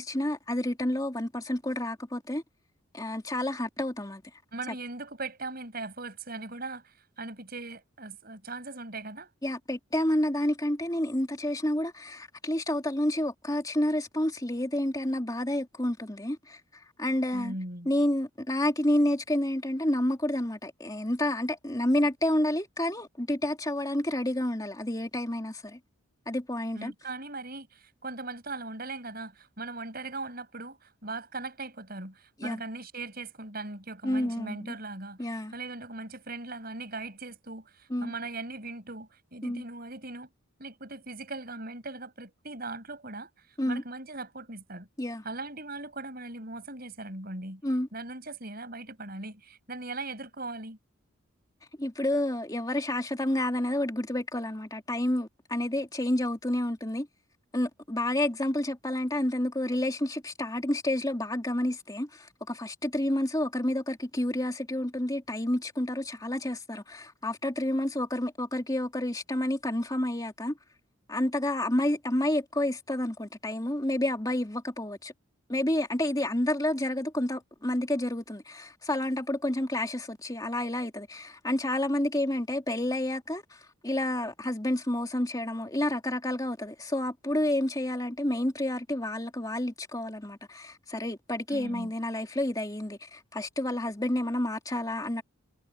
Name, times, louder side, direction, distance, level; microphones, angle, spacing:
voice 1, 0.0-2.4 2.9-4.2 9.4-16.6 17.0-17.5 17.9-25.8 26.3-26.9 32.4-32.6 34.0-34.7 35.2-35.5 37.9-38.1 39.4-39.6 43.6-43.8 45.0-45.2 47.6-47.9 51.8-57.1 57.5-70.5 71.1-75.1 75.5-95.2, left 1 dB, 15° left, 2.6 m, -29 dB
voice 2, 4.5-9.3 17.3-17.9 26.7-40.3 40.6-44.9 45.2-47.6 47.9-50.8 91.5-91.9, right 3 dB, 45° right, 7.4 m, -39 dB
head